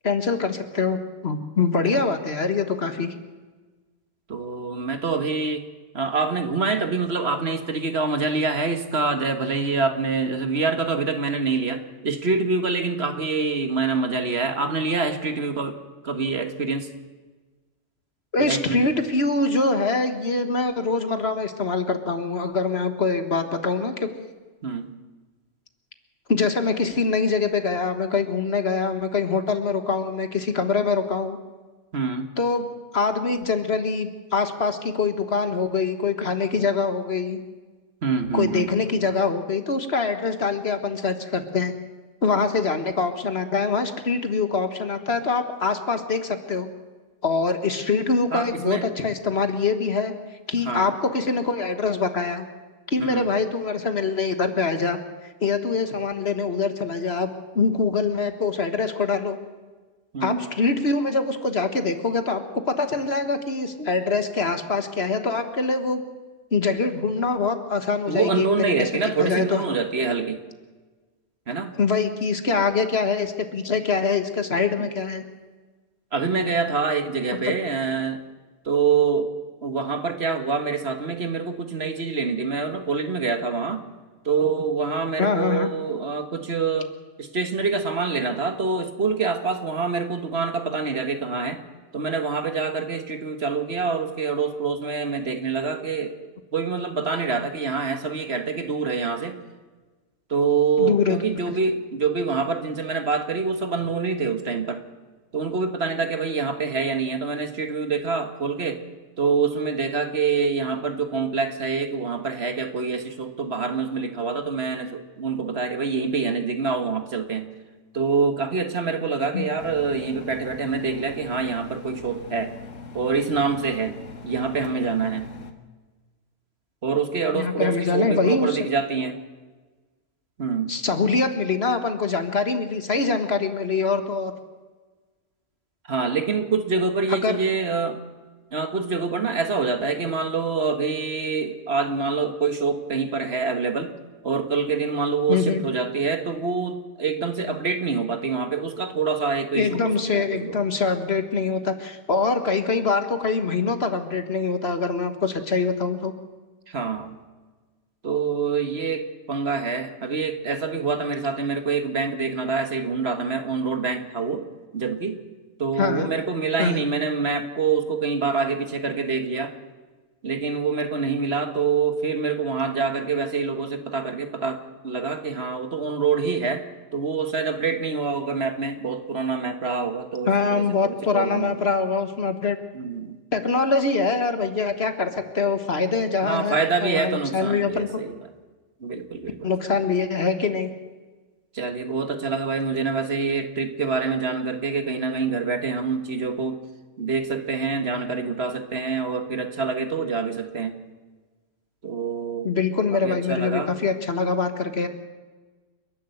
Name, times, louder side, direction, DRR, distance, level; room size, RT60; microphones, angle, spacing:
voice 1, 0.0-3.1 18.3-24.1 26.3-31.4 32.4-37.4 38.3-41.7 42.2-46.7 47.2-50.1 50.5-52.4 52.9-57.3 57.5-59.4 60.2-66.0 66.5-68.5 68.8-68.9 69.2-69.6 71.8-75.2 77.4-77.5 85.2-85.7 100.8-101.2 119.3-119.5 127.3-128.6 130.7-134.3 137.1-137.4 145.3-145.6 149.5-156.1 165.8-166.1 166.6-166.8 180.2-182.6 183.3-186.5 186.8-187.9 189.4-190.7 202.4-204.9, left 4 dB, 55° left, 8 dB, 1.7 m, -24 dB
voice 2, 4.3-5.7 5.9-15.7 16.0-16.9 18.4-18.8 24.6-24.9 31.9-32.3 38.0-38.7 48.3-48.8 50.6-50.9 53.0-53.3 60.1-60.4 63.8-63.9 68.1-70.4 71.5-71.7 74.8-74.9 76.1-78.2 78.6-79.3 79.6-83.9 84.2-86.9 87.2-91.6 91.9-96.2 96.5-99.4 100.3-104.8 105.3-108.8 109.2-117.5 117.9-122.5 122.9-125.3 126.8-129.2 130.4-130.7 135.9-138.0 138.5-143.9 144.2-150.6 156.7-157.2 158.0-164.4 164.7-165.2 165.6-169.5 170.2-176.6 176.9-181.5 182.7-183.1 186.2-188.1 188.8-189.5 191.5-196.6 197.0-200.7 201.8-202.5 203.0-203.7, right 5 dB, 55° right, 7 dB, 1.7 m, -26 dB
Engine, 119.6-125.5, left 4 dB, 85° left, 1.8 m, -41 dB
29.5 x 11.5 x 7.9 m, 1.3 s
omnidirectional pair, 1.3 m